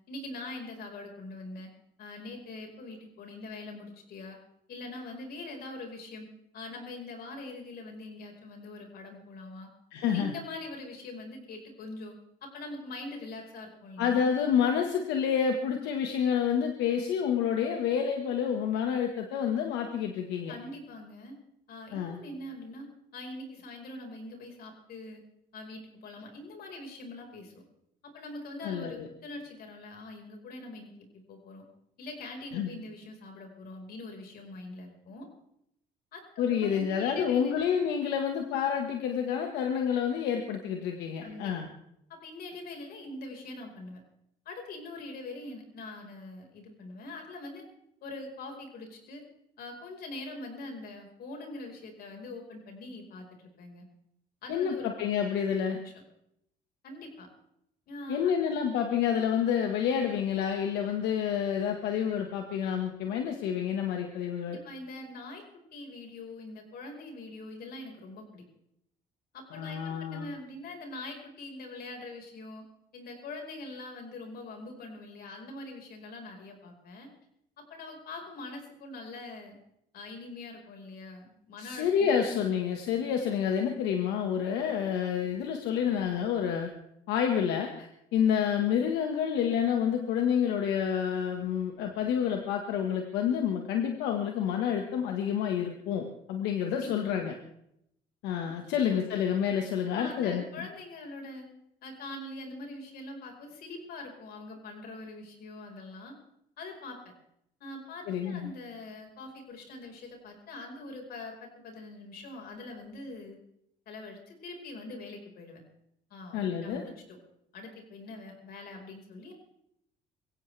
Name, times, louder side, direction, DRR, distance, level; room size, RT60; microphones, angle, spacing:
voice 1, 0.1-1.7 2.0-4.4 4.7-6.3 6.5-9.7 10.1-12.1 12.4-14.3 20.5-21.4 21.7-22.9 23.1-25.2 25.5-27.6 28.1-30.9 31.3-31.6 32.0-35.3 36.1-36.2 36.5-37.6 41.2-41.5 42.1-44.0 44.4-47.6 48.0-49.2 49.6-53.8 54.4-54.9 56.8-57.3 57.9-58.3 64.4-65.4 65.7-68.4 69.3-72.6 72.9-77.1 77.6-79.6 79.9-82.4 96.7-97.4 98.4-99.0 99.7-101.5 101.8-106.1 106.6-107.0 107.6-113.4 113.9-115.6 116.1-117.2 117.5-119.3, left 2 dB, 65° left, 2 dB, 5.0 m, -43 dB
voice 2, 9.9-10.3 14.0-20.5 21.9-22.2 28.6-29.1 32.5-32.7 36.4-41.7 54.5-55.8 58.1-64.6 69.5-70.3 81.6-86.7 87.1-97.3 98.2-100.4 108.1-108.5 116.3-116.8, left 8 dB, 90° left, 4 dB, 1.6 m, -29 dB
23.5 x 16.5 x 3.4 m, 0.76 s
cardioid pair, 110°, 17 cm